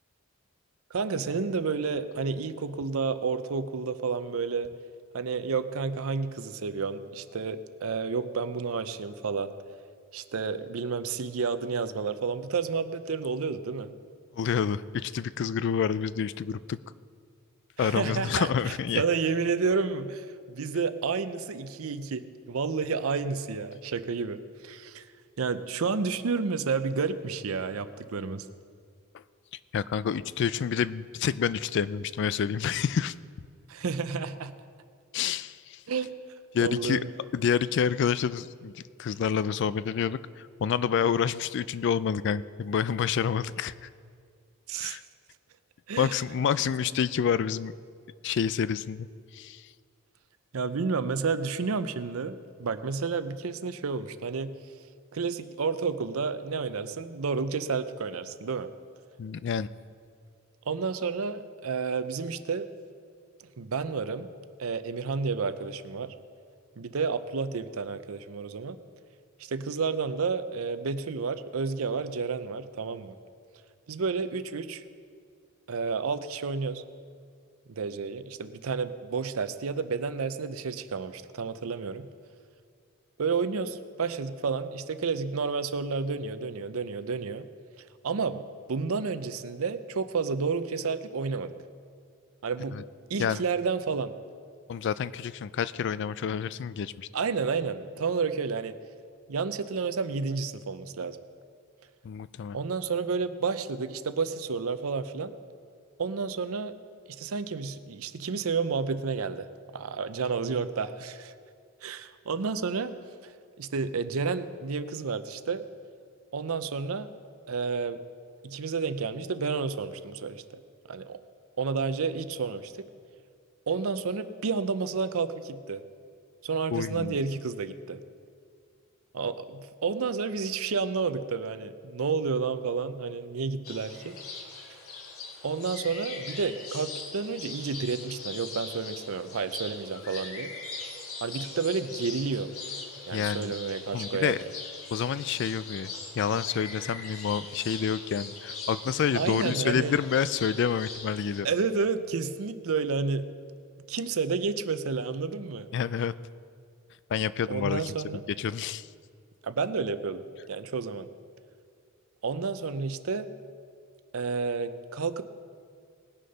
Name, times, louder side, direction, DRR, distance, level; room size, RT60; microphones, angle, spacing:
voice 1, 0.9-4.7 5.1-9.5 10.1-13.9 17.8-18.5 19.0-25.0 25.4-28.5 33.7-34.5 35.9-36.1 36.6-37.1 44.7-45.0 45.9-46.1 46.6-46.7 50.5-54.5 55.1-58.7 60.7-62.7 63.6-64.3 64.6-66.1 66.8-68.8 69.4-73.1 73.9-74.8 75.7-76.8 77.7-82.1 83.2-87.5 88.0-88.4 88.7-91.5 92.4-92.8 93.1-94.1 97.1-98.7 99.3-101.2 102.5-105.3 106.0-106.7 107.2-109.5 109.7-111.3 111.8-112.9 113.6-115.6 116.3-117.1 117.5-118.0 118.4-120.4 120.9-121.2 121.6-122.9 123.7-125.8 126.4-128.0 129.1-134.2 135.4-140.5 141.2-142.5 143.1-144.3 149.1-150.0 151.4-153.3 153.9-155.7 157.5-158.2 159.4-160.2 160.5-161.1 162.2-163.3 164.1-165.2, right 5 dB, 85° right, 12 dB, 0.6 m, -30 dB
voice 2, 14.4-16.8 17.8-19.0 29.7-33.1 35.1-35.8 36.5-37.0 37.3-43.9 44.8-45.0 46.0-47.7 48.2-49.1 49.3-49.6 59.2-59.7 92.7-92.8 93.2-93.4 94.7-97.1 102.0-102.6 126.7-127.2 143.1-143.5 143.9-144.4 144.9-151.5 155.7-156.1 157.1-157.9 158.4-158.9, left 7 dB, 55° left, 17 dB, 0.3 m, -28 dB
sound 1, 133.6-151.4, left 4 dB, 90° left, 1.7 m, -41 dB
19.5 x 6.5 x 5.4 m, 2.2 s
head